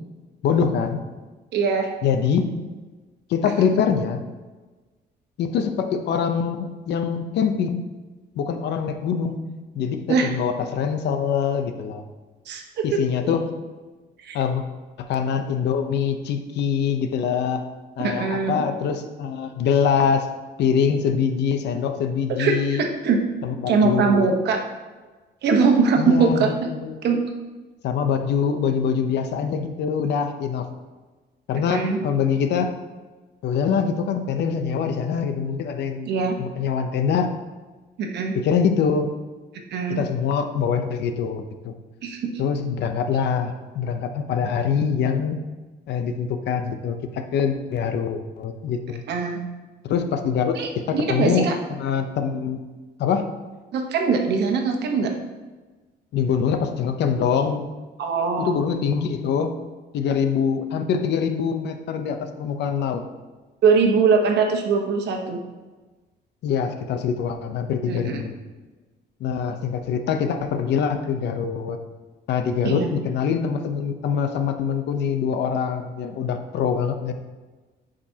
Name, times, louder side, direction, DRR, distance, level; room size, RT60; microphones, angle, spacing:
voice 1, 0.4-1.0 2.0-2.5 3.3-4.2 5.4-7.8 8.4-9.5 9.7-12.0 12.8-13.6 14.3-14.6 15.0-17.6 18.0-20.3 20.6-22.9 23.4-24.3 26.0-27.0 27.8-30.7 31.5-32.7 33.4-36.1 36.4-37.3 38.4-39.1 39.9-41.7 42.4-45.4 45.9-49.0 49.8-51.5 51.8-52.6 53.0-53.3 56.1-57.7 58.4-59.6 59.9-63.0 66.4-68.3 69.2-71.8 72.3-77.1, left 6 dB, 65° left, 7 dB, 0.7 m, -24 dB
voice 2, 1.5-1.9 10.1-10.3 12.5-13.0 14.2-14.4 18.0-18.6 22.4-23.2 23.7-24.6 25.4-26.5 27.0-27.2 31.7-32.0 36.1-36.4 38.0-38.4 39.7-40.0 42.0-42.3 49.1-49.4 50.6-51.5 53.7-55.1 58.0-58.5 63.6-65.4 67.9-68.2 72.6-72.9, right 5 dB, 65° right, 3 dB, 1.1 m, -21 dB
11.5 x 5.1 x 2.8 m, 1.3 s
cardioid pair, 155°, 19 cm